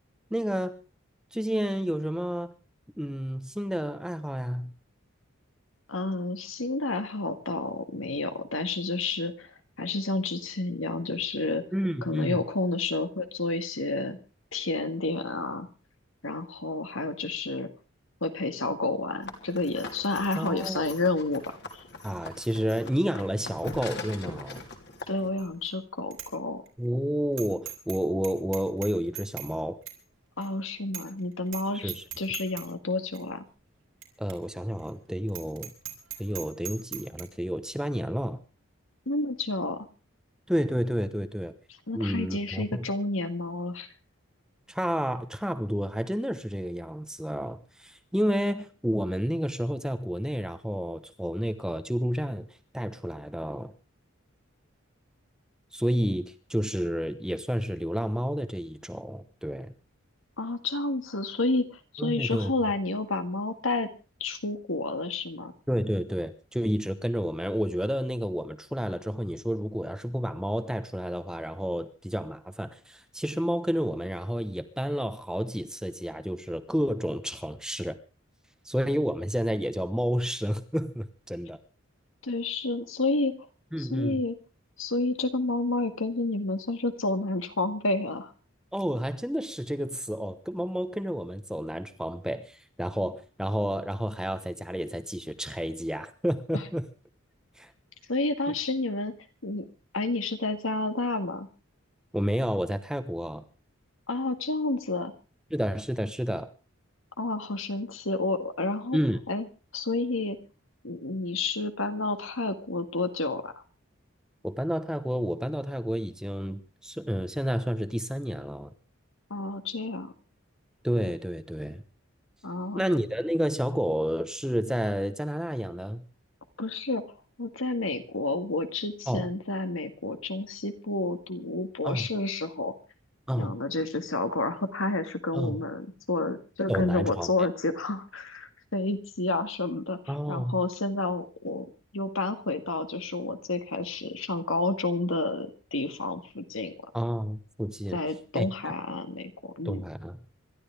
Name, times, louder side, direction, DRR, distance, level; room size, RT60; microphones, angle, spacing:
voice 1, 0.3-0.7 1.3-2.5 3.0-4.7 11.7-12.4 20.3-20.9 22.0-24.7 26.8-29.8 31.7-32.0 34.2-35.7 36.2-38.4 40.5-41.5 41.9-42.8 44.7-52.5 52.7-53.7 55.7-59.7 62.0-62.5 65.7-78.0 78.6-81.6 83.7-84.2 88.7-96.8 97.6-97.7 102.1-103.4 105.5-106.5 108.9-109.2 114.4-118.7 120.8-121.8 122.7-126.0 129.1-129.3 131.8-132.1 133.3-133.6 135.3-135.6 136.7-137.3 140.1-140.6 146.9-148.0 148.3-148.7 149.6-150.2, equal, 5° right, 10 dB, 1.1 m, -30 dB
voice 2, 5.9-9.5 9.8-11.6 12.0-14.2 14.5-15.7 16.2-17.7 18.2-21.8 25.1-26.6 30.4-33.5 39.1-39.9 41.9-43.9 60.4-63.9 64.2-65.5 82.2-83.3 83.8-84.4 84.8-88.3 96.5-96.6 98.1-99.1 99.4-99.7 99.9-101.5 104.1-105.1 107.2-109.0 109.3-109.4 109.7-110.4 110.8-113.5 119.3-120.1 122.4-122.8 126.6-127.0 127.4-132.7 133.4-141.7 141.9-146.7 147.9-149.8, left 2 dB, 70° left, 9 dB, 1.9 m, -30 dB
sound 1, 19.2-25.3, left 3 dB, 50° left, 3.3 m, -42 dB
Bicycle bell, 25.4-25.7 26.1-26.3 26.7-26.8 27.4-28.0 28.2-29.5 29.9-30.0 30.4-30.5 30.9-31.2 31.5-31.6 31.9-32.7 33.1-33.2 34.0-34.1 34.3-34.4 34.8-34.9 35.3-37.2, right 11 dB, 80° right, 3.6 m, -39 dB
26.5 x 12.5 x 3.5 m, 0.34 s
head